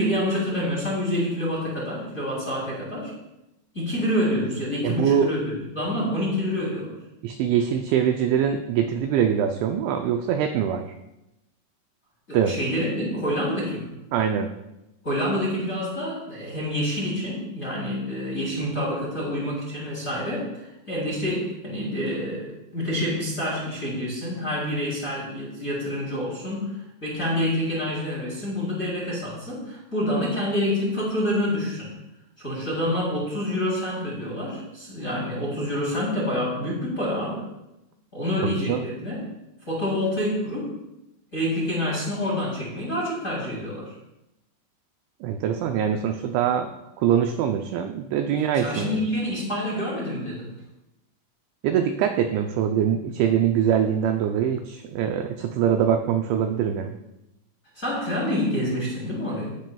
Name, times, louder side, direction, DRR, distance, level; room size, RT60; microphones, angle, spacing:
voice 1, 0.0-3.1 3.7-6.9 12.3-13.9 15.0-26.7 27.0-31.9 32.4-37.4 38.1-39.2 39.7-40.7 41.3-43.9 48.6-50.5 57.7-59.5, left 1 dB, 20° left, -4 dB, 2.3 m, -27 dB
voice 2, 4.8-5.3 7.2-10.9 12.3-12.6 14.1-14.5 38.7-38.9 45.2-46.7 47.0-49.0 51.6-57.0, right 8 dB, 85° right, 5 dB, 2.6 m, -23 dB
18.0 x 9.1 x 2.3 m, 0.93 s
omnidirectional pair, 5.9 m